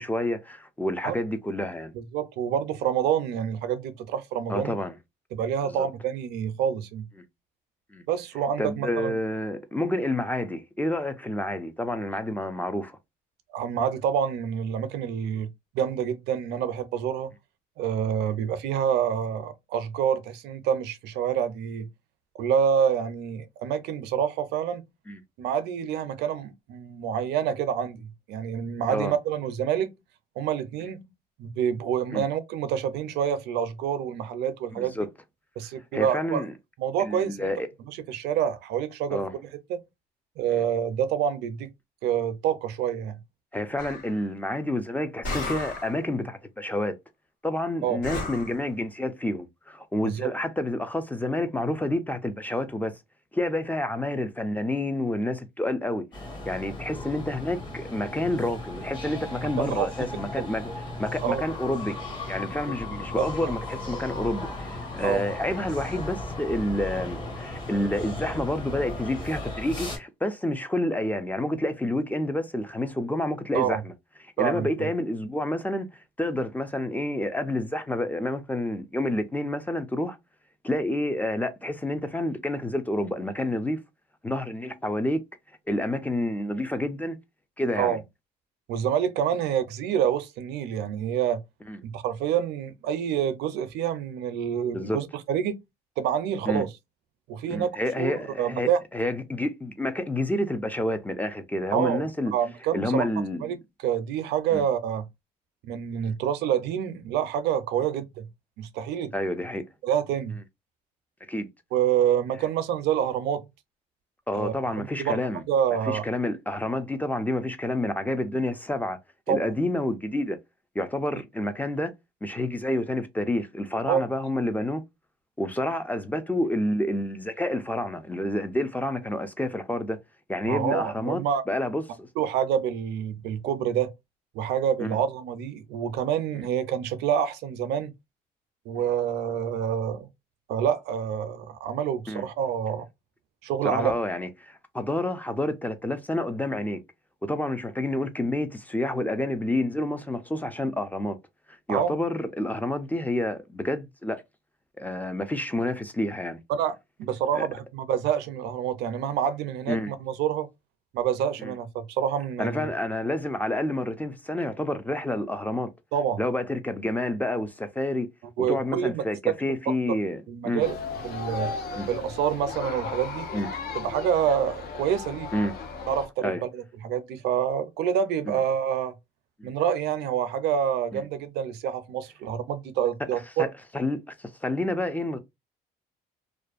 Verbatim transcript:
شوية والحاجات آه، دي كلّها يعني. بالضبط، وبرضه في رمضان يعني الحاجات دي بتطرح في آه رمضان، طبعًا، بتبقى ليها طعم بالضبط. تاني خالص يعني. إمم، إمم. بس وعندك طب مثلًا ممكن المعادي، إيه رأيك في المعادي؟ طبعًا المعادي م معروفة. آه، المعادي طبعًا من الأماكن الجامدة جدًا إن أنا باحب أزورها، آآ بيبقى فيها أشجار تحس إن أنت مش في شوارع، دي كلّها يعني أماكن بصراحة فعلًا إمم. المعادي ليها مكانة م معيّنة كده عندي، يعني المعادي آه. مثلًا والزمالك هُم إمم. الاتنين بيبقوا م إمم. يعني ممكن متشابهين شوية في الأشجار والمحلات والحاجات دي، بالضبط. بس هي بيبقى م فعلًا موضوع كويس ال إن أنت بتبقى ماشي في الشارع حواليك شجر في آه. كل حتّة، إمم. آآ ده طبعًا بيدّيك طاقة شوية يعني. هي فعلًا المعادي والزمالك تحسّهم كده أماكن بتاعة البشوات، طبعًا آه. ناس من جميع الجنسيات فيهم، والز بالضبط. حتى بالأخص الزمالك معروفة دي بتاعة البشوات وبس، تلاقي بقى فيها عماير الفنانين والناس التُقال أوي، يعني تحس إن أنت هناك مكان راقي، تحس إن أنت في مكان مكان برّه راقي أساسًا، مكان جدًا. مك مك آه. مكان أوروبي، يعني فعلًا مش مش بأفور، ما تحس مكان أوروبي. آه. آآ عيبها الوحيد بس ال ال الزحمة برضه بدأت تزيد فيها تدريجي، بس مش كل الأيام، يعني ممكن تلاقي في الweekend بس الخميس والجمعة ممكن تلاقي آه، زحمة، إنما فاهمك بقية أيوه. أيام الأسبوع مثلًا تقدر مثلًا إيه قبل الزحمة ب ممكن يوم الإتنين مثلًا تروح تلاقي إيه، آآ لأ تحس إن أنت فعلًا كأنك نزلت أوروبا، المكان نضيف، نهر النيل حواليك، الأماكن نضيفة جدًا، كده آه، يعني. والزمالك كمان هي جزيرة وسط النيل، يعني هي إمم. أنت حرفيًا أي جزء فيها من الجزء بالضبط. الخارجي تبقى على النيل إمم. خلاص، وفي إمم. هناك هي هي قصور هي متاحف. هي ج ج مك جزيرة البشوات من الآخر كده، هم آه، الناس ال فمكان اللي هم بصراحة ال الزمالك دي حاجة إمم. من إمم. التراث القديم، لأ حاجة قوية جدًا، مستحيل أيوه دي حقيقة. تلاقيها تاني. إمم. أكيد. ومكان مثلًا زي الأهرامات، آه آآ طبعًا ما الأهرامات دي فيش برضه كلام، حاجة ما فيش كلام الأهرامات دي طبعًا دي ما فيش كلام من عجائب الدنيا السبعة طبعًا. القديمة والجديدة، يعتبر المكان ده مش هييجي زيه تاني في التاريخ، الفراعنة بقى خالص. هم اللي بنوه، وبصراحة أثبتوا ال الذكاء الفراعنة، ال قد إيه الفراعنة كانوا أذكيا في الحوار ده، يعني ما يبني آه، إن هم أهرامات بقى لها بُص يعملوا حاجة بال بالكُبر ده، وحاجة إمم. بالعظمة دي، وكمان إمم. هي كان شكلها أحسن زمان، و إمم. فلأ عملوا إمم. بصراحة شغل بصراحة عالمي. آه، يعني حضارة حضارة تلات آلاف سنة قدّام عينيك، وطبعًا مش محتاجين نقول كمية السياح والأجانب اللي ينزلوا مصر مخصوص عشان الأهرامات، آه. يعتبر الأهرامات دي هي بجد لأ، آآ ما فيش منافس ليها يعني. فأنا بصراحة باحب آآ ما بازهقش من الأهرامات، يعني مهما أعدّي من هناك إمم. مهما أزورها ما بازهقش إمم. منها، فبصراحة من أنا ال فعلًا أنا لازم على الأقل مرتين في السنة يعتبر رحلة للأهرامات، اللي طبعًا. هو بقى تركب جمال بقى والسفاري، وتقعد مثلًا وكل ما في كافيه تستكشف أكتر فيه في إمم. المجال في ال إمم. في الآثار مثلًا والحاجات دي، إمم. تبقى حاجة كويسة ليك، إمم. تعرف تاريخ أيوه. بلدك والحاجات دي، فكل ده بيبقى إمم. إمم. من رأيي يعني هو حاجة إمم. جامدة جدًا للسياحة في مصر، الأهرامات دي ت خ خ يعتبر خل خلّينا بقى إيه ن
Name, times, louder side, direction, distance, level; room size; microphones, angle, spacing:
voice 1, 0.0-1.9 4.5-5.0 5.6-5.9 7.9-8.0 8.6-13.0 25.1-25.2 28.9-29.1 32.1-32.3 34.7-35.1 35.9-36.5 37.0-37.7 39.1-39.4 43.5-46.9 47.4-53.0 53.3-56.0 56.5-60.7 61.0-62.0 62.3-73.9 74.4-75.9 76.2-80.2 80.6-83.8 84.2-85.2 85.7-87.2 87.6-88.0 91.7-91.8 94.7-95.0 96.5-96.6 97.5-102.3 102.7-103.5 104.5-104.6 106.0-106.1 109.1-109.6 111.3-111.5 114.3-115.4 115.8-119.0 119.3-120.4 120.8-121.9 122.2-124.8 125.4-130.0 130.3-132.1 134.8-135.0 142.1-142.2 143.6-146.8 147.2-151.2 151.5-154.2 154.8-156.4 157.3-157.5 159.7-159.9 161.4-161.5 162.4-165.7 166.2-168.1 168.4-170.6 171.8-171.9 173.3-173.5 175.3-175.5 176.2-176.4 178.3-178.4 179.4-179.5 180.9-181.0 183.4-183.5 183.7-185.2, left 1 dB, 10° left, 0.3 m, -29 dB
voice 2, 1.9-4.8 5.3-7.1 8.1-9.2 13.5-15.5 15.7-17.3 17.8-21.9 22.4-24.8 25.4-29.9 30.4-31.1 31.4-35.0 35.6-36.4 36.8-37.5 37.9-39.2 39.7-39.8 40.4-41.7 42.0-43.2 47.8-48.0 50.0-50.3 59.6-59.9 61.2-61.4 63.2-63.5 65.0-65.2 73.5-73.8 74.4-74.9 87.8-88.0 88.7-91.4 91.8-95.5 96.0-96.7 97.3-98.1 98.4-98.8 101.7-102.1 102.3-103.1 103.4-103.6 103.8-105.0 105.6-108.3 108.6-109.1 109.8-110.4 111.7-113.4 114.3-115.2 115.5-116.0 119.3-119.5 123.9-124.0 130.5-131.4 132.2-133.9 134.3-137.9 138.7-140.1 140.5-142.9 143.4-143.9 151.7-152.0 156.5-160.5 160.9-162.7 165.9-166.2 168.4-169.0 169.9-170.0 170.3-170.7 171.0-171.5 171.9-173.3 173.7-175.3 175.9-178.9 179.4-183.5, right 9 dB, 80° right, 0.4 m, -27 dB
sound 1, 43.8-44.1 45.2-46.0 48.0-48.6, left 2 dB, 85° left, 1.1 m, -33 dB
sound 2, 56.1-70.0, left 2 dB, 25° left, 1.0 m, -36 dB
sound 3, 170.6-176.1, left 5 dB, 65° left, 0.7 m, -35 dB
2.5 x 2.2 x 2.4 m
cardioid pair, 110°, 17 cm